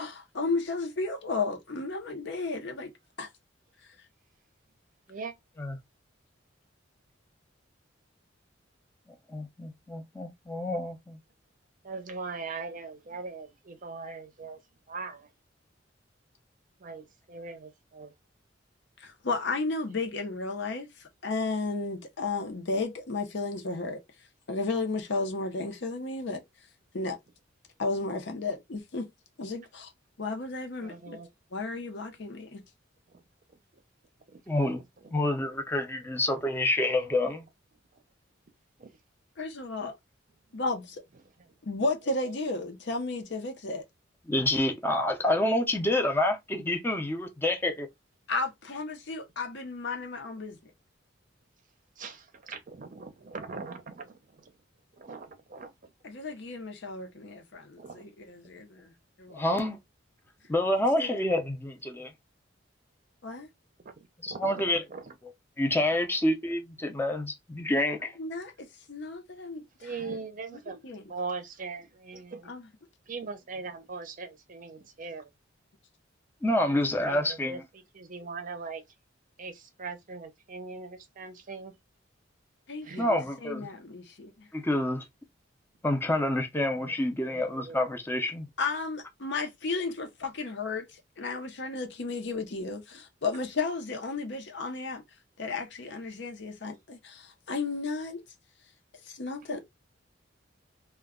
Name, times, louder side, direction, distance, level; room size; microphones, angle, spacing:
voice 1, 0.0-2.9 3.2-3.3 19.0-24.0 24.5-26.4 26.9-27.2 27.8-29.1 29.4-29.9 30.2-31.2 31.5-32.6 39.4-39.9 40.5-41.0 41.6-43.8 48.3-50.6 56.0-58.9 59.2-59.4 61.0-61.2 63.2-63.5 68.2-70.2 70.8-71.0 72.4-72.7 82.7-84.5 88.6-95.0 95.4-98.2 99.1-99.6, left 3 dB, 65° left, 0.7 m, -33 dB
voice 2, 9.3-11.2 34.5-34.8 35.1-37.5 44.3-47.9 59.3-59.8 60.5-62.1 64.2-64.8 65.6-68.1 76.4-77.6 83.0-83.7 84.5-85.0 85.8-88.5, left 1 dB, 10° left, 0.5 m, -28 dB
voice 3, 11.8-14.6 14.9-15.3 16.8-18.1 30.8-31.3 32.5-32.6 33.1-33.2 34.3-34.4 36.4-36.5 38.8-38.9 42.2-42.3 52.0-54.5 55.0-55.7 57.8-58.0 58.5-58.6 59.5-59.6 63.8-63.9 64.3-65.1 69.8-70.8 71.1-72.5 73.1-75.3 76.7-76.8 77.1-78.8 79.4-81.7 82.8-83.1 86.8-87.0 87.2-87.8, right 4 dB, 45° right, 0.6 m, -41 dB
2.2 x 2.2 x 3.5 m
head